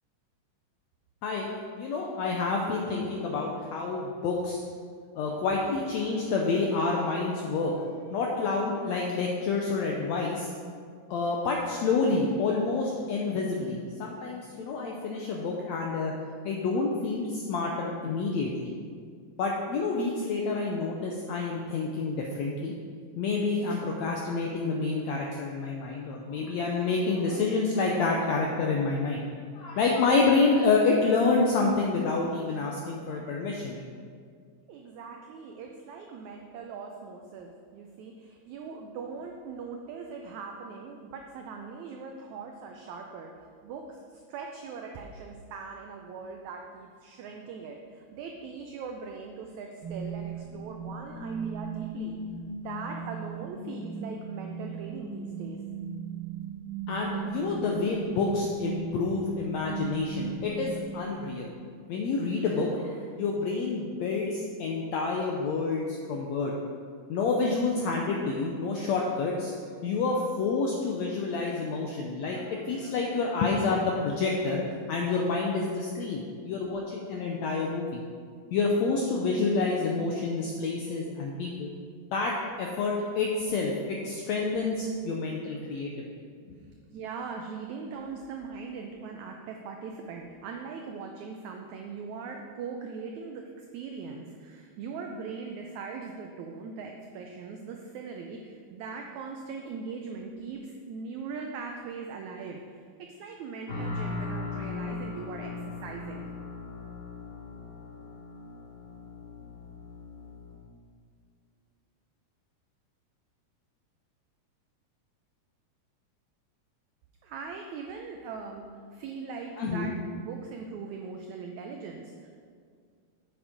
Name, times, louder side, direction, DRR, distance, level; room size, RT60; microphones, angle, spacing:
voice 1, 1.8-4.6 5.1-7.7 8.1-10.5 11.1-16.1 16.4-18.7 19.4-22.7 23.2-29.2 29.5-33.8 56.9-61.5 61.9-66.5 67.1-69.5 69.8-74.6 74.9-78.0 78.5-81.7 82.1-85.9 119.6-119.9, left 4 dB, 85° left, -1 dB, 1.5 m, -28 dB
voice 2, 34.7-43.3 43.6-52.2 52.6-55.6 86.9-106.3 117.2-118.7 118.9-119.9 120.2-122.3, right 5 dB, 80° right, 3 dB, 1.7 m, -40 dB
sound 1, 49.8-61.8, right 6 dB, 65° right, 1.2 m, -37 dB
sound 2, 103.7-110.5, left 3 dB, 45° left, 1.5 m, -38 dB
8.0 x 6.2 x 5.1 m, 2.1 s
omnidirectional pair, 3.9 m